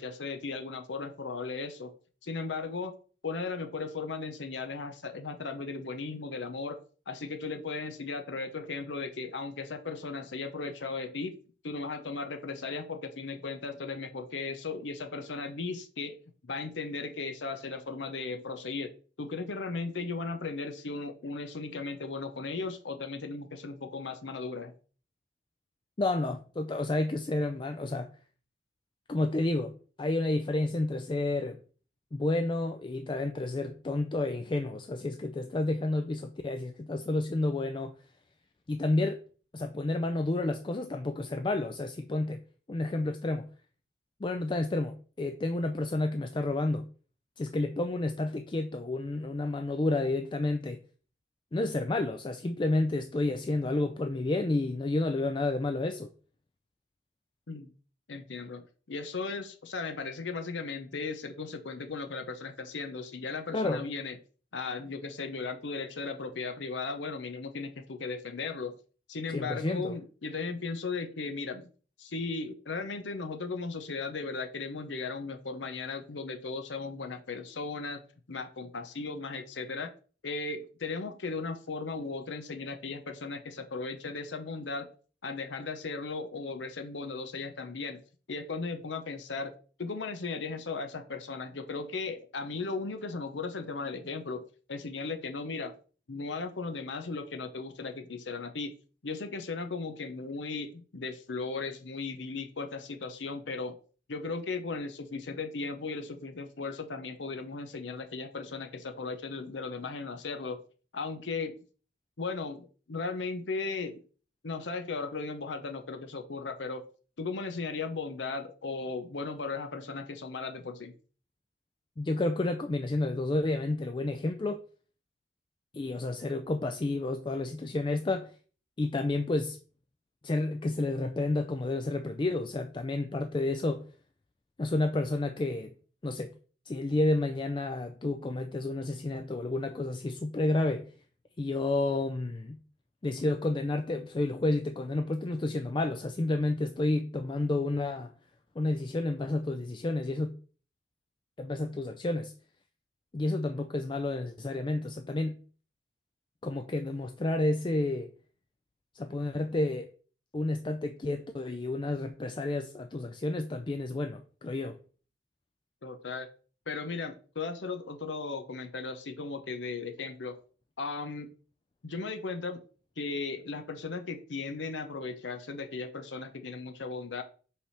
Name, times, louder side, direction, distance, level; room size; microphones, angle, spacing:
voice 1, 0.0-1.9 2.2-2.9 3.2-6.8 7.1-11.3 11.6-16.2 16.4-18.9 19.2-24.7 57.5-57.7 58.1-64.2 64.5-68.7 69.1-71.7 72.0-78.0 78.3-79.9 80.2-84.9 85.2-88.0 88.3-89.5 89.8-94.4 94.7-95.7 96.1-98.7 99.0-103.8 104.1-110.6 110.9-111.5 112.2-114.0 114.4-116.8 117.2-120.9 165.8-166.3 166.7-170.4 170.8-171.3 171.8-172.6 173.0-177.2, left 4 dB, 85° left, 0.7 m, -36 dB
voice 2, 26.0-28.1 29.1-31.6 32.1-38.0 38.7-39.2 39.5-42.4 42.7-43.5 44.2-46.9 47.4-50.8 51.5-56.1 63.5-63.9 69.3-69.9 122.0-124.6 125.7-128.3 128.8-129.6 130.2-133.8 134.6-135.7 136.0-136.3 136.7-140.9 141.4-142.6 143.0-148.1 148.6-150.3 151.4-152.3 153.1-155.4 156.4-158.1 158.9-159.9 160.3-164.8, left 2 dB, 25° left, 0.4 m, -30 dB
5.5 x 3.3 x 5.7 m
head